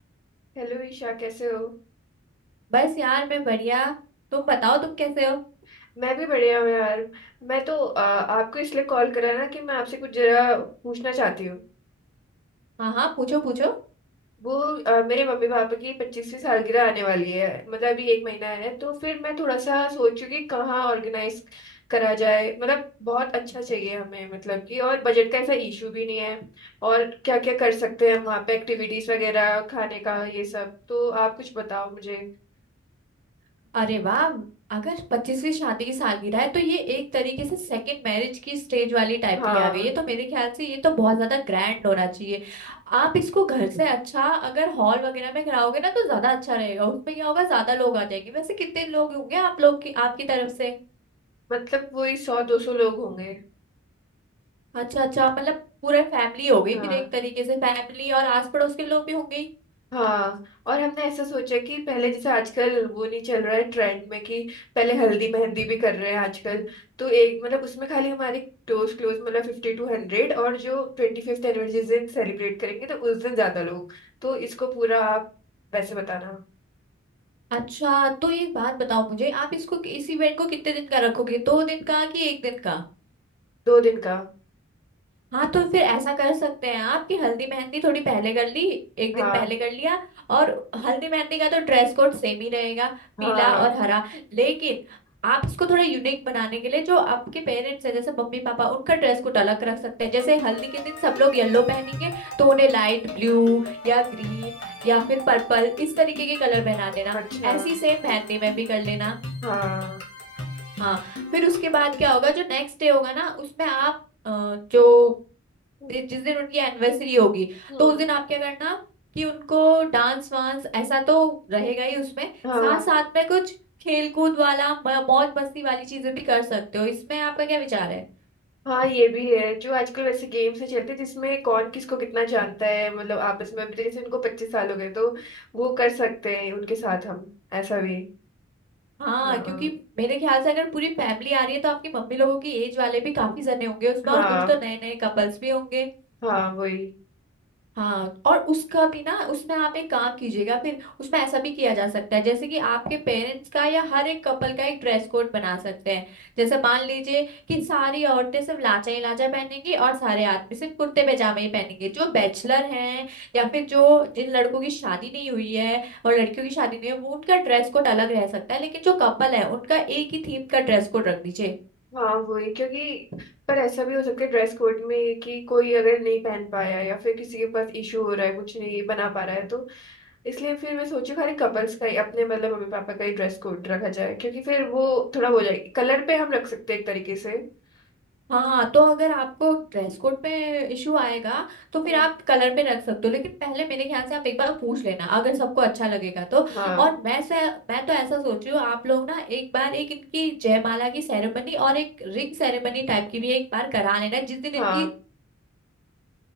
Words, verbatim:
Hello Isha, कैसे हो? बस यार मैं बढ़िया। तुम बताओ तुम कैसे हो। मैं भी बढ़िया हूँ यार। मैं तो आ, आपको इसलिए कॉल करा ना कि मैं आपसे कुछ जरा पूछना चाहती हूँ। हाँ हाँ, पूछो पूछो। वो आ, मेरे मम्मी पापा की पच्चीसवीं सालगिरह आने वाली है, मतलब अभी एक महीना है, तो फिर मैं थोड़ा सा सोचू कि कहाँ ऑर्गेनाइज करा जाए। मतलब बहुत अच्छा चाहिए हमें, मतलब कि और बजट का ऐसा इशू भी नहीं है। और क्या क्या कर सकते हैं हम वहाँ पे, एक्टिविटीज वगैरह, खाने का ये सब, तो आप कुछ बताओ मुझे। अरे वाह। अगर पच्चीसवीं शादी की सालगिरह है तो ये एक तरीके से सेकंड मैरिज की स्टेज वाली टाइप की आ गई है, हाँ। तो मेरे ख्याल से ये तो बहुत ज्यादा ग्रैंड होना चाहिए। आप इसको घर से अच्छा अगर हॉल वगैरह में कराओगे ना तो ज्यादा अच्छा रहेगा। उसमें क्या होगा, ज्यादा लोग आ जाएंगे। वैसे कितने लोग होंगे आप लोग की आपकी तरफ से? मतलब वही सौ दो सौ लोग होंगे। अच्छा अच्छा, मतलब पूरे फैमिली हो गई फिर, हाँ। एक तरीके से फैमिली और आस पड़ोस के लोग भी होंगे। हाँ, और हमने ऐसा सोचा कि पहले जैसे आजकल वो नहीं चल रहा है ट्रेंड में कि पहले हल्दी मेहंदी भी कर रहे हैं आजकल। तो एक मतलब उसमें खाली हमारे क्लोज क्लोज मतलब फिफ्टी टू हंड्रेड, और जो ट्वेंटी फिफ्थ एनिवर्सरी सेलिब्रेट करेंगे तो उस दिन ज्यादा लोग। तो इसको पूरा आप वैसे बताना। अच्छा, तो एक बात बताओ मुझे, आप इसको इस इवेंट को कितने दिन का रखोगे? दो दिन का कि एक दिन का? दो दिन का। हाँ तो फिर ऐसा कर सकते हैं आप कि हल्दी मेहंदी थोड़ी पहले कर ली, एक दिन हाँ। पहले कर लिया। और हल्दी मेहंदी का तो ड्रेस कोड सेम ही रहेगा, पीला और हाँ। हरा। लेकिन आप इसको थोड़ा यूनिक बनाने के लिए जो आपके पेरेंट्स हैं जैसे मम्मी पापा, उनका ड्रेस कोड अलग रख सकते हैं। जैसे हल्दी के दिन सब लोग येलो पहनेंगे तो उन्हें लाइट ब्लू या ग्रीन या फिर पर्पल इस तरीके के कलर पहना देना। अच्छा। ऐसी सेम मेहंदी में भी कर लेना। हाँ। हाँ। फिर उसके बाद क्या होगा, जो नेक्स्ट डे होगा ना उसमें आप अ, जो जिस दिन उनकी एनिवर्सरी होगी तो उस हम्म। दिन आप क्या करना कि उनको डांस वांस ऐसा तो रहेगा ही उसमें, साथ हाँ। साथ में कुछ खेल कूद वाला म- मौज मस्ती वाली चीजें भी कर सकते हो। इसमें आपका क्या विचार है? हाँ, ये भी है जो आजकल वैसे गेम से चलते हैं जिसमें कौन किसको कितना जानता है, मतलब आपस में, जैसे उनको पच्चीस साल हो गए तो वो कर सकते हैं उनके साथ हम, ऐसा भी। हाँ, क्योंकि हाँ। मेरे ख्याल से अगर पूरी फैमिली आ रही है तो आपकी मम्मी लोगों की एज वाले भी काफी जने होंगे उसमें, और कुछ तो हाँ। नए नए कपल्स भी होंगे। हाँ वही। हाँ, और उसका भी ना उसमें आप एक काम कीजिएगा, फिर उसमें ऐसा भी किया जा सकता है जैसे कि आपके पेरेंट्स का या हर एक कपल का एक ड्रेस कोड बना सकते हैं। जैसे मान लीजिए कि सारी औरतें सिर्फ लाचा ही लाचा पहनेंगी और सारे आदमी सिर्फ कुर्ते पैजामे ही पहनेंगे। जो बैचलर हैं या फिर जो जिन लड़कों की शादी नहीं हुई है और लड़कियों की शादी नहीं है, वो उनका ड्रेस कोड अलग रह सकता है, लेकिन जो कपल है उनका एक ही थीम का ड्रेस कोड रख दीजिए। हाँ वही, क्योंकि पर ऐसा भी हो सकता है ड्रेस कोड में कि कोई अगर नहीं पहन पाया या फिर किसी के पास इशू हो रहा है, कुछ नहीं बना पा रहा है, तो इसलिए फिर मैं सोचू खाली कपल्स का ही, अपने मतलब मम्मी पापा का ही ड्रेस कोड रखा जाए, क्योंकि फिर वो थोड़ा हो जाएगी, कलर पे हम रख सकते हैं एक तरीके से। हाँ, तो अगर आपको ड्रेस कोड पे इशू आएगा तो फिर आप कलर पे रख सकते हो, लेकिन पहले मेरे ख्याल से आप एक बार पूछ लेना अगर सबको अच्छा लगेगा तो। हाँ। और मैं से मैं तो ऐसा सोच रही हूँ, आप लोग ना एक बार एक इनकी जयमाला की सेरेमनी और एक रिंग सेरेमनी टाइप की भी एक बार करा लेना जिस दिन इनकी हाँ।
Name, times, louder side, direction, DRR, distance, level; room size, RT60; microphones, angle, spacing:
voice 1, 0.6-1.7 6.0-11.6 14.4-32.3 39.4-39.9 42.7-42.8 51.5-53.4 56.7-57.1 59.9-60.4 60.7-68.4 68.7-75.2 75.7-76.4 83.7-84.3 89.1-89.5 93.2-93.7 107.1-107.7 109.4-110.0 115.8-115.9 117.7-118.0 122.4-122.9 128.7-138.1 139.2-139.7 144.0-144.5 146.2-146.9 171.9-180.0 180.2-187.4 191.9-192.0 196.5-196.9 204.5-204.9, left 1 dB, 20° left, 4 dB, 0.5 m, -24 dB
voice 2, 2.7-4.0 4.3-5.4 12.8-13.7 33.7-34.4 34.7-50.7 54.7-55.5 55.8-59.5 77.5-82.9 85.3-90.0 90.3-94.8 95.2-107.2 107.4-109.2 110.8-113.9 114.2-115.1 115.9-118.8 119.2-122.3 122.6-123.4 123.8-128.0 139.0-145.9 147.8-160.4 160.8-171.5 188.3-204.9, right 3 dB, 40° right, 7 dB, 0.5 m, -23 dB
sound 1, 100.0-112.3, left 2 dB, 60° left, 1.1 m, -36 dB
3.0 x 2.6 x 2.8 m, 0.33 s
head